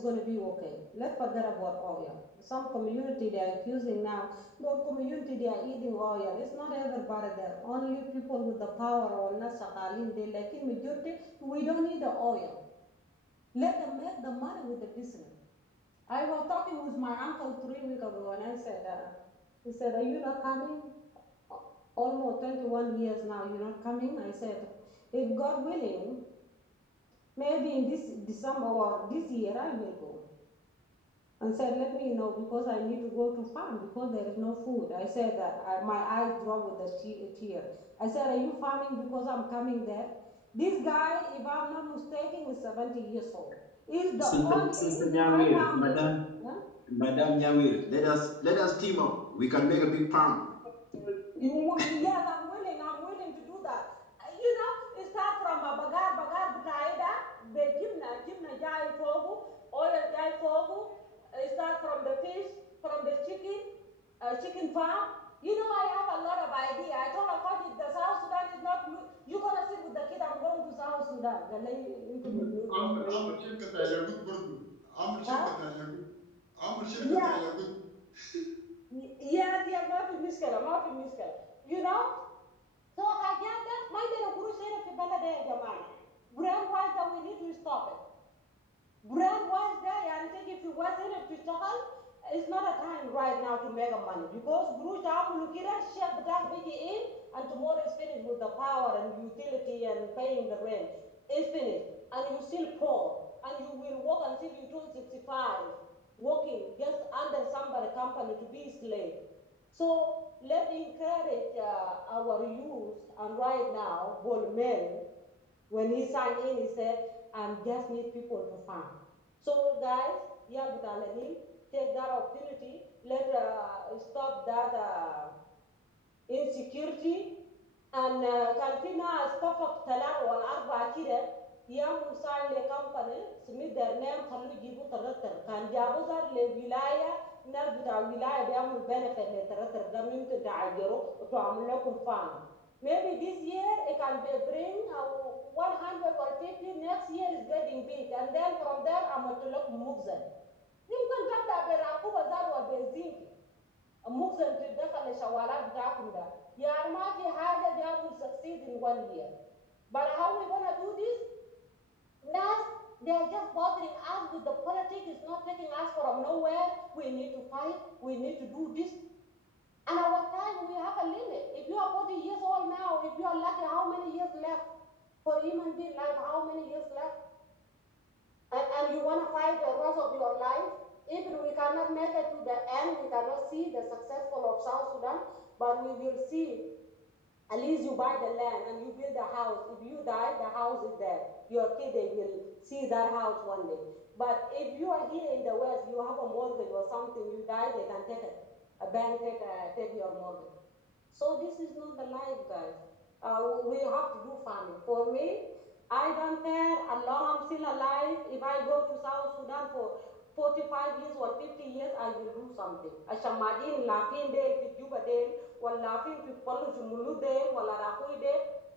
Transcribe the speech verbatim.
going to be okay. Let's forget about oil. Some community they are accusing now, no community they are eating oil. It's not everybody there. Only people with the power or not Sakalin, they like in majority, we don't need the oil. Let them make the money with the business. I was talking with my uncle three weeks ago and I said, uh, he said, are you not coming? Almost twenty-one years now, you're not coming? I said, if God willing, maybe in this December or this year I will go. And said, let me know because I need to go to farm because there is no food. I said that I, my eyes dropped with the tear. I said, are you farming because I'm coming there? This guy, if I'm not mistaken, is seventy years old. Is the only Sister Nyawir, Madam, yeah? Madam Nyawir, let us let us team up. We can make a big farm. Yes, I'm willing. I'm willing to do that. You know, it starts from a bagar bagar butaida, the gimna gimna jai fogu, oil jai fogu. It starts from the fish, from the chicken, uh, chicken farm. You know, I have a lot of idea. I told her, if the South Sudan is not, you're gonna sit with the kid. I'm going to South Sudan. The lady, I'm I'm I'm yeah, yeah, not in Miskela, not in Miskela. You know? So I get that. My little guru said, if you better there, Jamani. Brand wise, that we need to stop it. Brand wise, there, and think if you wasn't it to struggle, it's not a time right now to make money because guru job look at share the tax big in, and tomorrow is finished with the power and utility and paying the rent. It's finished, and you still poor, and you will work until you turn sixty-five. Working just under somebody company to be slave. So let's encourage uh, our youth, and right now, Bolmel, when he signed in, he said, I just need people to farm. So guys, take that opportunity, let uh, stop that uh, insecurity, and can fina stop up talaq wal arba kida. Young sign the company, submit their name, Kalujibu Taratar, can Jabuzar le Wilaya, Nabita Wilaya, they will benefit the Taratar, Gamin to Dagero, to Amulakum farm. Maybe this year it can bring uh, one hundred or fifty, next year is getting big, and then from there Amatulok Mugzan. You can talk that Rakubazar or Bezinki. A Mugzan to Dakal Shawara Dakunda. Yarmati harder, they will succeed in one year. But how are we going to do this? Now, they are just bothering us with the politics. It's not taking us from nowhere. We need to fight. We need to do this. And our time, we have a limit. If you are forty years old now, if you are lucky, how many years left? For human being life, how many years left? And, and you want to fight the rest of your life? Even we cannot make it to the end, we cannot see the successful of South Sudan, but we will see. At least you buy the land and you build a house. If you die, the house is there. Your kid, they will see that house one day. But if you are here in the West, you have a mortgage or something, you die, they can take it. A bank take, uh, take your mortgage. So this is not the life, guys. Uh, we have to do farming. For me, I don't care as long as I'm still alive. If I go to South Sudan for forty-five years or fifty years, I will do something. Ashamadin, Lapin Day, Juba Day, or laughing to Palu Mulu Day, or Larakui Day.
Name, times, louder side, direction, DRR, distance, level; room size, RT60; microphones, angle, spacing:
voice 1, 0.0-11.1 11.4-12.6 13.5-15.3 16.1-19.1 19.6-20.9 21.5-21.6 22.0-24.6 25.1-26.2 27.4-30.2 31.4-37.7 38.0-40.0 40.5-43.5 43.9-46.0 46.4-46.6 50.9-53.8 54.2-59.4 59.7-60.9 61.3-62.4 62.8-63.6 64.2-65.1 65.4-73.2 73.8-73.9 75.3-75.5 77.0-77.4 78.9-81.3 81.6-82.1 83.0-86.0 86.3-87.9 89.0-91.8 92.2-97.1 97.3-100.9 101.3-101.8 102.1-103.1 103.4-105.7 106.2-109.1 109.7-110.1 110.4-115.0 115.7-116.9 117.3-118.0 118.3-118.9 119.4-120.2 120.5-121.4 121.7-125.3 126.3-127.2 127.9-131.2 131.7-137.2 137.4-142.4 142.8-150.2 150.9-153.1 154.0-156.3 156.6-159.3 159.9-161.1 162.2-162.6 163.0-167.7 168.0-168.9 169.9-174.6 175.3-177.1 178.5-180.7 181.1-183.8 184.1-185.2 185.6-186.6 187.5-191.2 191.5-192.4 192.7-193.8 194.2-198.3 198.8-200.5 201.1-202.7 203.2-205.4 205.9-209.9 210.4-215.3 215.6-218.4, left 1 dB, 10° left, -5 dB, 0.4 m, -33 dB
voice 2, 44.3-46.2 46.9-50.4 51.8-51.9, left 2 dB, 65° left, 1 dB, 0.5 m, -27 dB
voice 3, 72.3-74.5 74.9-76.0 76.5-77.6 78.1-78.5, right 2 dB, 60° right, -3 dB, 1.2 m, -37 dB
6.6 x 3.2 x 2.3 m, 0.94 s
head